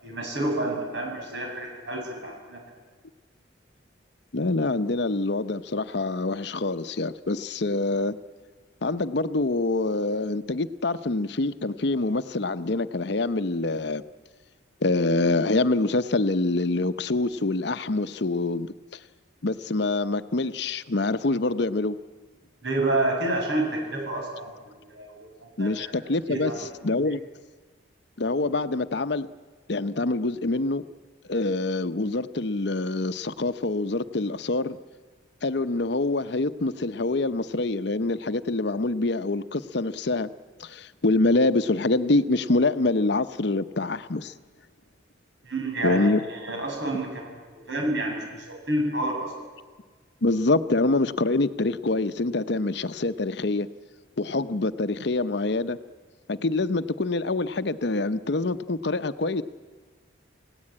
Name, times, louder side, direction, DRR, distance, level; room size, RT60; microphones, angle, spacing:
voice 1, 0.0-2.6 22.6-24.5 24.9-25.3 25.6-25.9 26.3-26.6 45.4-47.4 47.7-49.3, right 1 dB, 65° right, 1 dB, 7.6 m, -29 dB
voice 2, 4.3-8.2 8.8-14.0 14.8-19.0 19.4-22.0 25.6-27.2 28.2-29.3 29.7-30.8 31.3-34.8 35.4-40.3 40.6-44.3 45.8-46.2 50.2-53.7 54.2-55.8 56.3-59.4, left 2 dB, 60° left, 12 dB, 0.7 m, -25 dB
29.0 x 17.0 x 8.7 m, 1.4 s
head